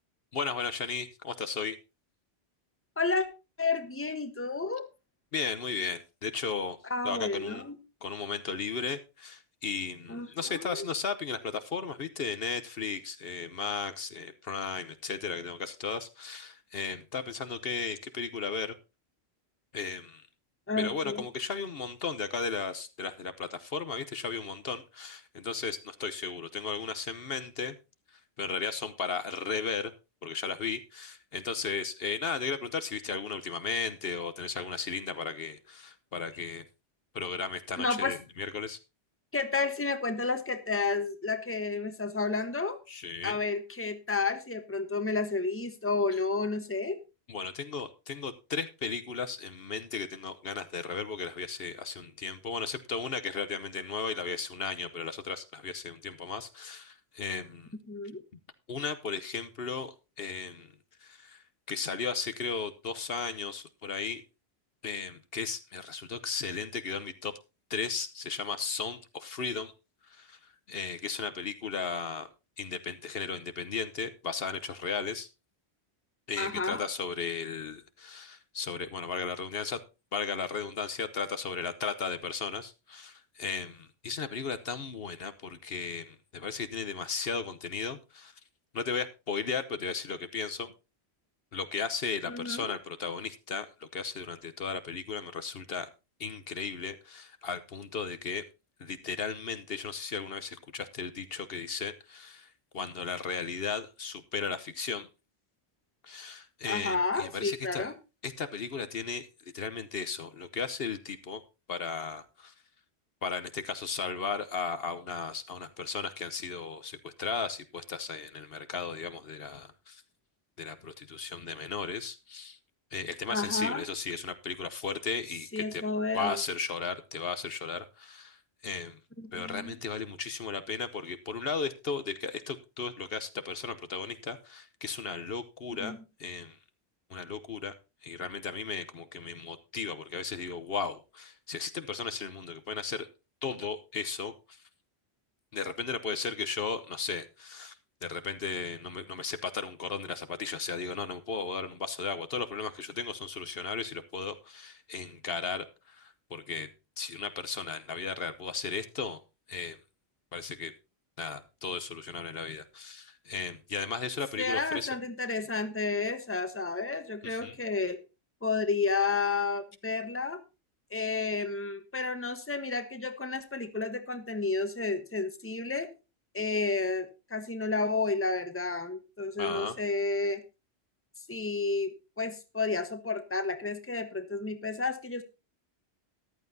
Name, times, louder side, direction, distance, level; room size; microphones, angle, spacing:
voice 1, 0.3-1.8 5.3-6.8 7.0-7.6 8.0-18.8 19.7-20.2 20.8-27.8 28.4-29.9 30.2-36.6 37.1-38.8 42.9-43.4 47.3-57.7 58.7-60.7 61.0-64.2 64.8-67.3 67.7-69.7 70.1-72.3 72.6-75.3 76.3-79.8 80.1-88.3 88.7-90.7 91.5-95.9 96.2-98.4 98.8-105.1 106.0-107.9 108.2-109.3 109.5-111.4 111.7-112.5 113.2-120.0 120.6-122.6 122.9-125.8 126.1-129.0 129.3-136.6 137.1-137.7 138.0-143.1 143.4-144.6 145.5-156.7 157.0-159.2 159.5-159.8 160.3-160.7 161.2-165.0 167.2-167.5 179.4-179.7, left 5 dB, 65° left, 1.1 m, -35 dB
voice 2, 3.0-3.3 3.6-4.9 6.9-7.8 10.1-10.7 20.7-21.2 37.8-38.2 39.3-42.8 43.2-47.0 57.9-58.2 76.4-76.8 92.3-92.7 106.7-108.0 123.3-123.9 125.5-126.4 129.2-129.7 135.8-136.0 164.4-168.0 168.4-170.4 170.9-175.9 176.3-180.4 181.3-185.2, left 4 dB, 15° left, 1.1 m, -31 dB
14.0 x 11.5 x 2.7 m
omnidirectional pair, 1.1 m